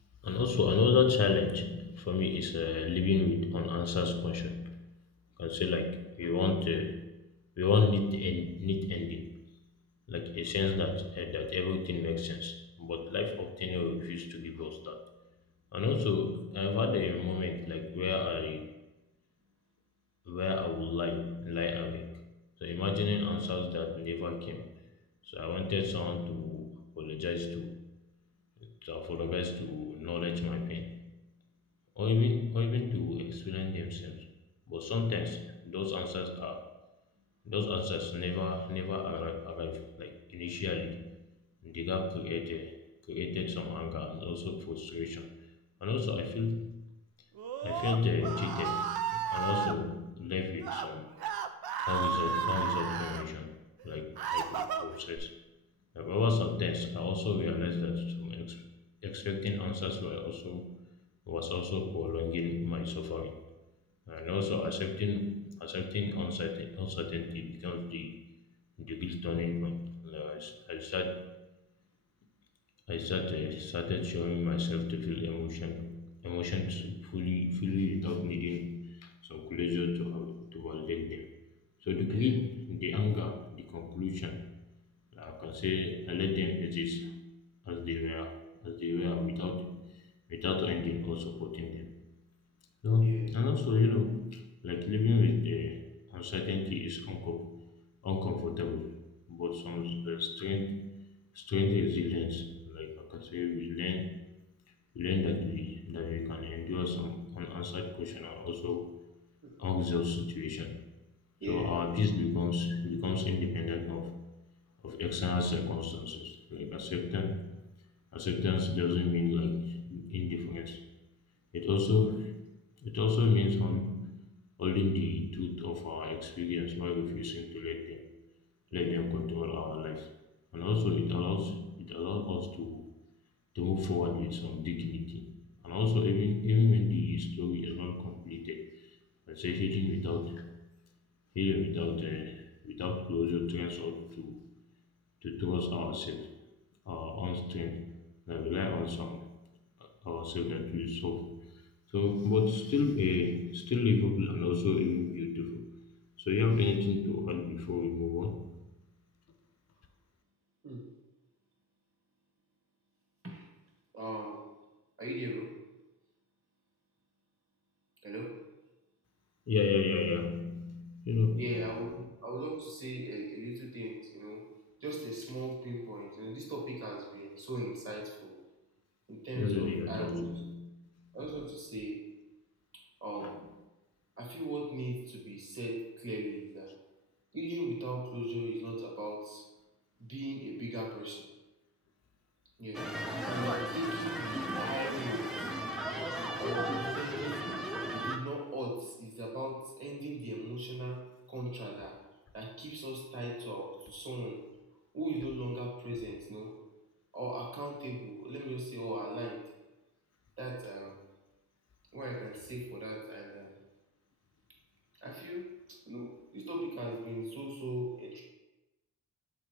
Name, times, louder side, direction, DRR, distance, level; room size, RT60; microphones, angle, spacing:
voice 1, 0.2-4.9 5.4-7.1 7.6-9.4 10.1-15.1 15.7-18.7 20.3-22.3 22.6-24.8 25.2-27.8 28.8-31.0 32.0-34.2 34.7-36.7 37.5-41.1 41.6-42.8 43.1-45.3 45.8-46.8 47.6-51.1 51.9-55.3 55.9-58.7 59.0-60.9 61.3-63.4 64.1-68.2 68.8-71.4 72.9-81.3 81.8-84.5 85.1-87.2 87.7-90.0 90.3-91.9 92.8-97.6 98.0-99.0 99.3-101.1 101.4-104.3 104.9-108.9 109.6-110.8 111.5-114.2 114.8-117.6 118.1-120.9 121.5-122.4 122.8-124.2 124.6-128.1 128.7-130.1 130.5-132.9 133.5-135.3 135.6-138.7 139.3-140.5 141.4-144.4 145.2-146.3 146.9-147.9 148.3-149.3 149.8-151.4 151.9-155.8 156.2-158.5 169.5-171.5 179.4-180.7 181.0-181.1 183.2-183.4, left 5 dB, 45° left, 7 dB, 0.6 m, -32 dB
Screaming, 47.4-49.7 50.5-50.9 51.2-53.2 53.8-55.2, right 8 dB, 80° right, 0.5 m, -33 dB
voice 2, 93.0-93.4 109.4-109.5 111.4-111.8 128.7-129.0 160.6-160.8 163.2-163.5 163.9-164.4 165.0-165.5 168.0-168.3 171.3-174.4 174.8-178.3 179.1-180.3 181.1-182.0 183.0-183.4 184.2-186.7 187.3-189.4 190.0-191.3 192.6-192.8 193.2-195.5 196.4-197.5 197.9-201.0 201.3-202.0 202.3-204.4 204.9-206.5 207.1-209.4 210.4-211.0 211.9-213.5 215.0-218.2, right 1 dB, 35° right, -2 dB, 2.0 m, -39 dB
sound 1, 192.7-198.2, equal, ahead, 0.6 m, -36 dB
6.7 x 4.4 x 3.3 m, 1.0 s
cardioid pair, 75°, 37 cm